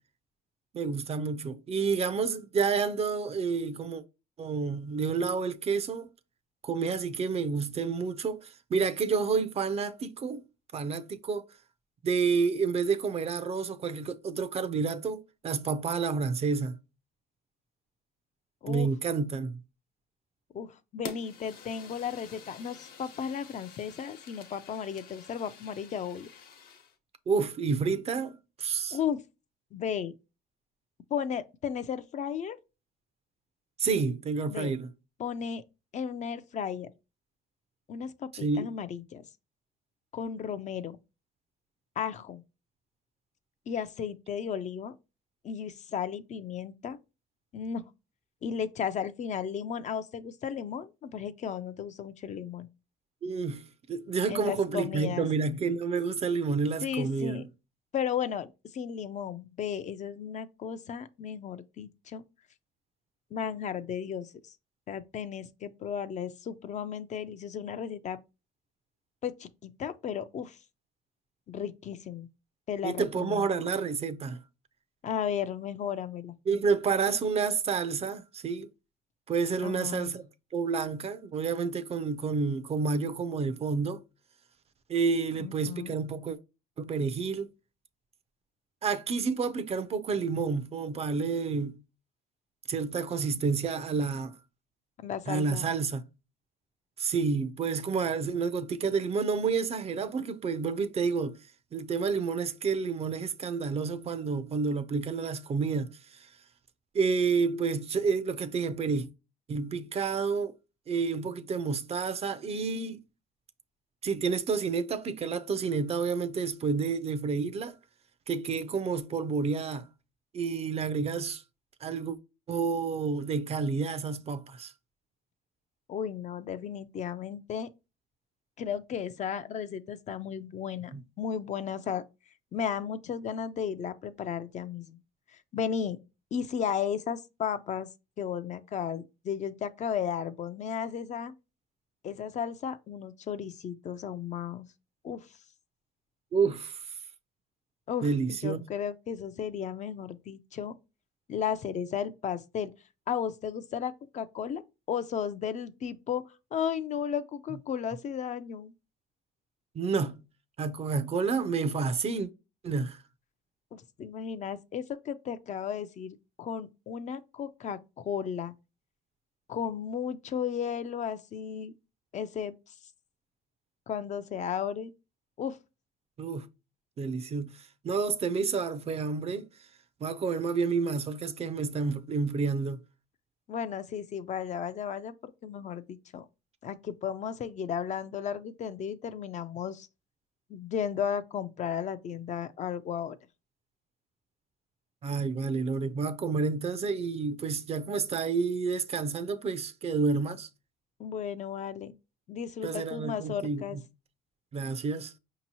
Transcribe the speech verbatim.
Me gusta mucho. Y digamos, ya dejando eh, como, como de un lado el queso, comida así que me guste mucho. Mira que yo soy fanático, fanático de, en vez de comer arroz o cualquier co- otro carbohidrato, las papas a la francesa. Me Uf, encantan. uf, vení, te tengo la receta. No es papa a la francesa, sino papa amarilla. ¿Te gusta la papa amarilla, obvio? Uf, y frita, ps, Uf, ve, pone, ¿tenés air fryer? sí, tengo que Ve, freír. pone en un air fryer unas papitas Sí, amarillas con romero, ajo y aceite de oliva y sal y pimienta. No. Y le echas al final limón. ¿A vos te gusta el limón? Me parece que a vos no te gusta mucho el limón mm, yo soy en como las complicadito, comidas. mira que no me gusta el limón en las Sí, comidas. sí. Pero bueno, sin limón, ve, eso es una cosa, mejor dicho, manjar de dioses. O sea, tenés que probarla, es supremamente deliciosa, una receta pues chiquita, pero uff, riquísimo. Te la Y te puedo recomiendo. mejorar la receta. A ver, mejóramela. Y preparas una salsa, ¿sí? Puede ser una Ajá. salsa tipo blanca, obviamente con, con, con mayo como de fondo. Eh, le puedes picar Ujú. un poco de perejil. Aquí sí puedo aplicar un poco de limón, como para darle cierta consistencia a la, La a la salsa. salsa. Sí, puedes como dar unas goticas de limón, no muy exagerado, porque pues vuelvo y te digo, el tema del limón es que el limón es escandaloso cuando, cuando lo aplican a las comidas. Eh, pues eh, lo que te dije, perejil picado, eh, un poquito de mostaza y si tienes tocineta, picar la tocineta obviamente después de, de freírla, que quede como espolvoreada y le agregas algo de calidad a esas papas. Uy, no, definitivamente creo que esa receta está muy buena, muy buena. O sea, me da muchas ganas de irla a preparar ya mismo. Vení, y si a esas papas que vos me acabas, de yo te acabé de dar, vos me das esa, esa salsa, unos choricitos ahumados. Uf, Uf, uf, yo delicioso. creo que eso sería, mejor dicho, la cereza del pastel. ¿A vos te gusta la Coca-Cola? ¿O sos del tipo, ay no, la Coca-Cola hace daño? No, la Coca-Cola me fascina. Pues, ¿te imaginas eso que te acabo de decir con una Coca-Cola, con mucho hielo así, ese ps, cuando se abre? Uf, Uf, delicioso. No, usted me hizo dar fue hambre. Voy a comer más bien mi mazorca, es que me está enfri- enfriando. bueno, sí, sí, vaya, vaya, vaya, porque mejor dicho, aquí podemos seguir hablando largo y tendido y terminamos yendo a comprar a la tienda algo ahora. Ay, vale, Lore, voy a comer entonces y pues ya como está ahí descansando, pues que duermas. Bueno, vale, disfruta Placer tus hablar contigo. mazorcas. Gracias.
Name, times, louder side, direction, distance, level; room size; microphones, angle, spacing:
voice 1, 0.7-4.0 4.4-6.1 6.6-10.4 10.7-11.4 12.0-16.8 18.7-19.6 27.3-29.0 33.8-34.9 38.4-38.7 53.2-57.5 72.8-74.4 76.5-78.7 79.3-80.2 80.5-84.0 84.9-86.4 86.8-87.5 88.8-91.8 92.7-94.4 95.3-96.0 97.0-101.4 101.7-106.3 106.9-109.1 109.5-110.5 110.9-113.0 114.0-117.8 118.3-119.9 120.3-121.4 121.8-122.2 122.5-124.7 130.9-131.0 146.3-146.8 148.0-148.6 159.7-160.2 160.6-162.3 162.6-163.0 176.2-176.5 177.0-179.5 180.0-182.8 195.0-200.5 202.6-203.8 204.5-205.1, right 5 dB, 35° right, 0.5 m, -29 dB
voice 2, 20.5-26.3 28.9-29.2 29.7-30.1 31.1-32.6 34.5-34.7 35.2-35.6 35.9-36.9 37.9-39.2 40.1-41.0 42.0-42.4 43.7-44.9 45.4-47.0 47.5-47.8 48.4-52.7 54.3-55.3 56.8-57.4 57.9-62.3 63.3-64.5 64.9-68.2 69.2-70.6 71.5-72.3 72.7-73.5 75.0-76.4 79.6-80.1 85.4-86.0 95.0-95.7 125.9-127.7 128.6-132.0 132.5-135.0 135.5-136.0 136.3-137.9 138.2-141.3 142.0-144.6 145.0-145.3 147.9-150.7 151.3-152.7 153.1-158.7 163.7-168.5 169.5-171.7 172.1-172.5 173.9-174.9 175.4-175.6 183.5-186.2 186.6-189.9 190.5-193.2 201.0-202.0 202.3-203.8, left 8 dB, 45° left, 0.5 m, -34 dB
Fire, 21.0-26.9, left 5 dB, 60° left, 1.0 m, -48 dB
5.2 x 2.8 x 2.8 m
cardioid pair, 110°, 17 cm